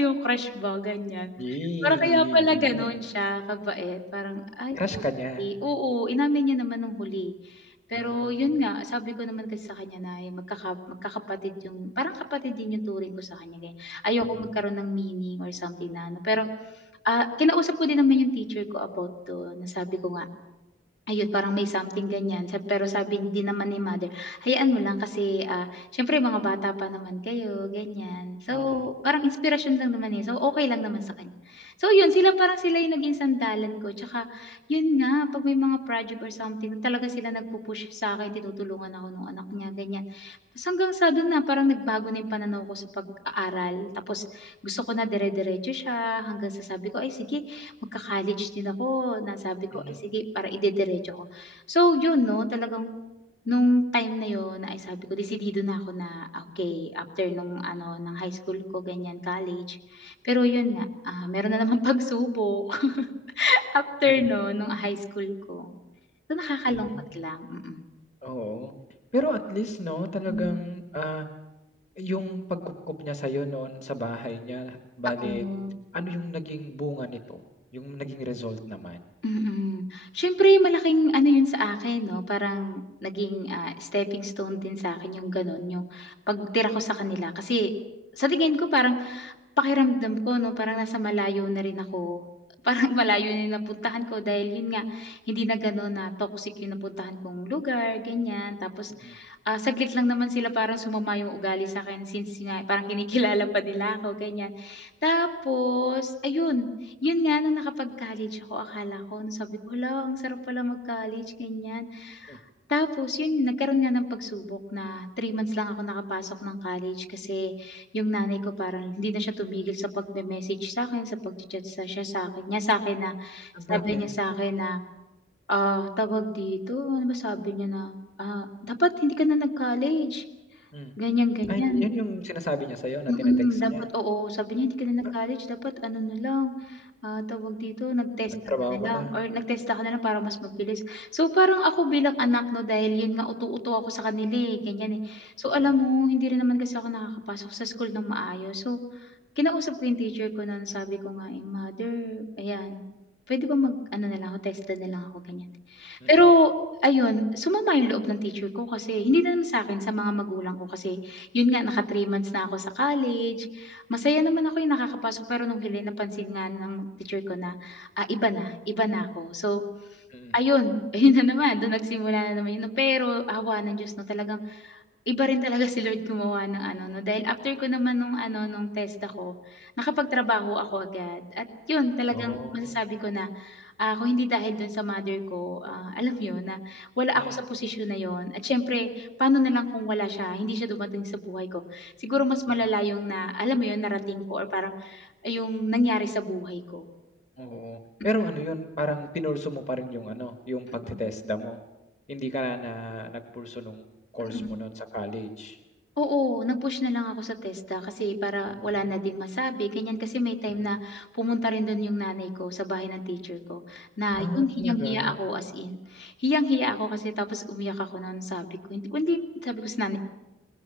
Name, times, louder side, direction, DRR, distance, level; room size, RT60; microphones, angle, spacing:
voice 1, 0.0-1.3 1.8-5.0 5.4-7.6 7.9-16.5 17.0-20.3 21.1-52.9 53.4-63.1 63.4-65.8 66.3-67.9 70.3-70.5 75.2-75.7 79.2-87.7 88.2-92.2 92.6-112.4 112.7-124.8 125.5-130.2 131.0-131.9 133.1-138.3 138.7-148.8 149.4-152.8 153.3-156.5 156.8-169.6 170.3-196.9 200.9-201.0 204.3-204.6 206.0-220.0, left 1 dB, 70° left, 5 dB, 2.5 m, -27 dB
voice 2, 1.4-2.9 4.7-5.4 7.9-8.5 14.3-14.5 28.5-28.9 49.7-50.0 64.1-64.2 66.7-67.2 68.2-68.7 69.1-71.3 72.0-75.4 75.9-77.4 77.7-79.0 99.0-99.2 112.3-112.4 123.5-124.1 130.7-130.9 131.5-133.9 138.5-139.1 145.5-145.7 156.0-156.1 170.1-170.3 182.1-182.7 187.1-187.4 192.5-192.6 197.4-201.6 202.1-203.9 204.1-205.6 208.5-208.8 214.2-215.2, left 1 dB, 40° left, 9 dB, 1.5 m, -32 dB
23.0 x 20.5 x 8.7 m, 1.0 s
head